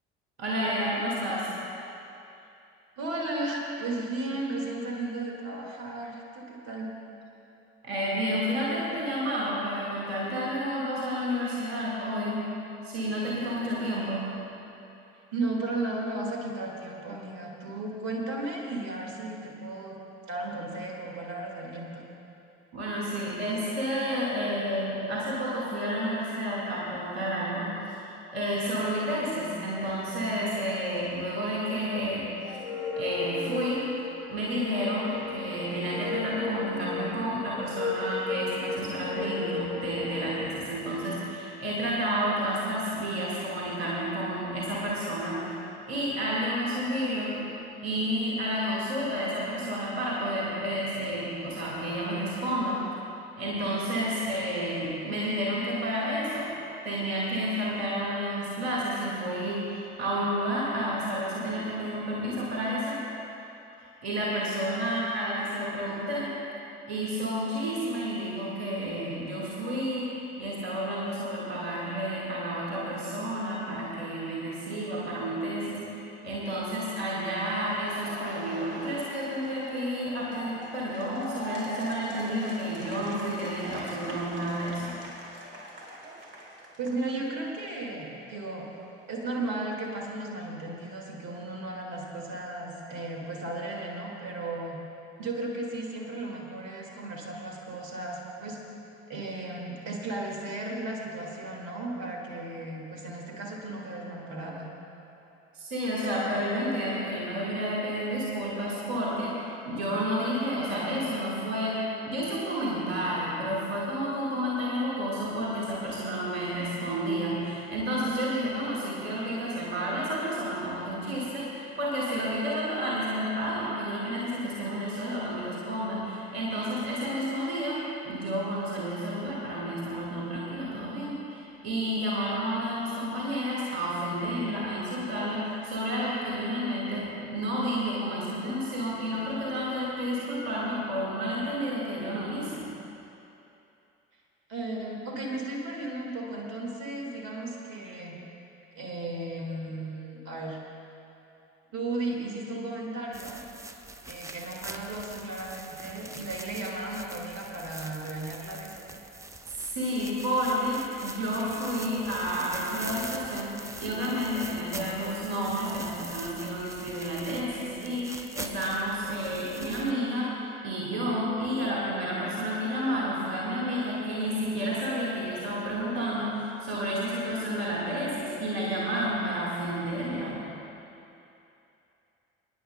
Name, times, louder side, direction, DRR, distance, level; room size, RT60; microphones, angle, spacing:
voice 1, 0.4-1.5 7.8-12.4 12.8-14.4 22.7-32.6 33.0-33.9 34.3-45.5 45.9-47.5 47.8-52.9 53.4-56.5 56.8-63.0 64.0-66.4 66.9-75.9 76.2-85.0 105.5-142.7 159.5-180.4, equal, 80° right, -6 dB, 1.7 m, -30 dB
voice 2, 3.0-6.9 15.3-20.0 20.3-22.0 86.8-88.7 89.1-94.8 95.2-98.6 99.1-104.7 144.5-148.2 148.8-150.6 151.7-153.4 154.1-158.8, right 2 dB, 55° right, -1 dB, 2.0 m, -35 dB
sound 1, 32.4-40.5, left 4 dB, 75° left, 1.4 m, -35 dB
Laughter, 77.7-87.5 87.8-89.8, equal, 35° right, 2.5 m, -43 dB
sound 2, 153.1-169.9, right 2 dB, 10° right, 0.6 m, -43 dB
29.0 x 9.9 x 2.2 m, 2.8 s
figure-of-eight pair, 55°, 31 cm